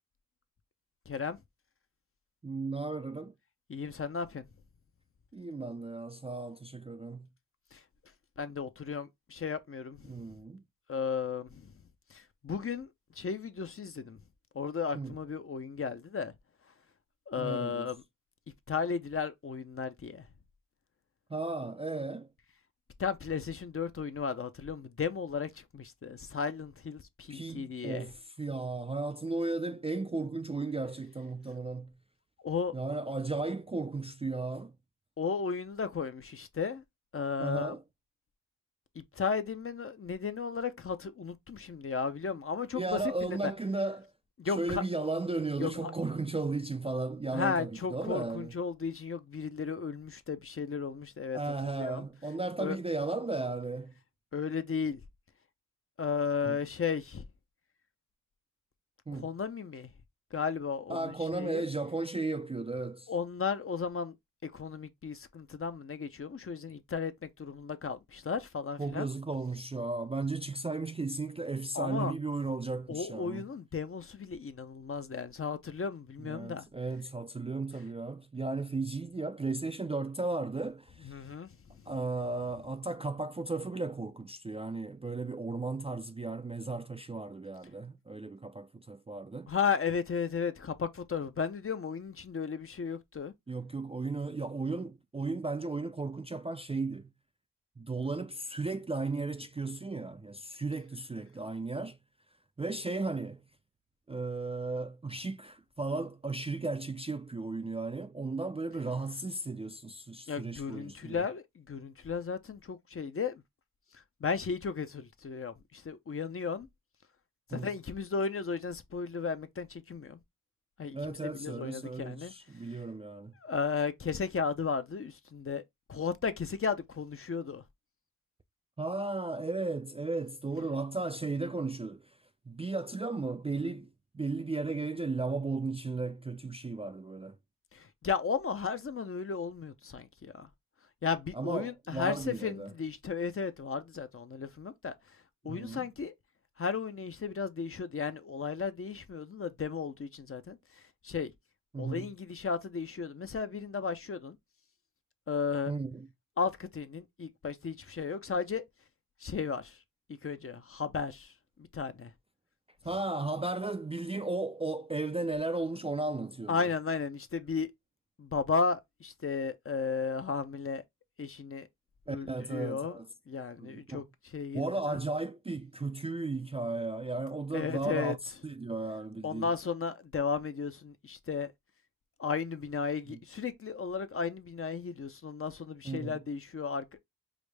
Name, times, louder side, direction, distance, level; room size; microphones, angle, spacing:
voice 1, 1.1-1.4 3.7-4.4 7.7-7.8 8.4-10.2 10.9-11.7 12.1-12.9 13.2-14.2 14.5-16.3 17.3-18.0 18.7-20.3 23.0-28.1 32.4-32.7 35.2-36.8 37.1-37.8 39.0-43.5 44.4-44.8 45.6-45.9 47.3-52.0 52.6-52.8 54.3-55.0 56.0-57.3 59.1-59.9 60.3-61.6 63.1-64.1 64.4-69.1 71.7-72.1 72.9-76.7 81.0-81.5 89.5-93.3 110.3-113.4 113.9-116.7 117.5-120.2 120.8-121.1 121.4-122.3 123.4-125.6 125.9-127.6 137.7-140.5 141.0-144.9 145.4-146.1 146.6-151.3 151.8-154.4 155.3-155.7 156.4-158.6 159.2-159.8 160.1-161.3 161.6-162.1 166.5-167.7 168.2-170.8 171.2-171.7 172.1-173.0 173.3-175.0 177.5-178.1 179.2-181.5 182.2-187.0, left 5 dB, 40° left, 0.6 m, -34 dB
voice 2, 2.4-3.3 5.3-7.3 10.1-10.6 14.9-15.2 17.4-17.9 21.3-22.3 27.3-32.0 32.7-34.8 37.4-37.8 42.7-44.1 44.4-48.5 51.3-53.9 56.4-56.6 59.1-59.3 60.9-63.1 68.8-73.5 76.2-81.2 81.9-89.5 93.5-97.1 97.8-102.0 102.6-103.4 104.1-111.3 117.5-117.7 120.9-123.4 128.8-132.2 132.5-133.9 134.1-137.4 141.3-142.7 145.4-145.9 151.7-152.1 155.7-156.1 162.8-166.6 172.1-173.1 173.6-174.1 174.5-178.2 178.4-179.5 183.1-183.2 185.8-186.2, right 3 dB, 20° right, 0.3 m, -35 dB
4.9 x 2.0 x 3.2 m
cardioid pair, 75°, 35 cm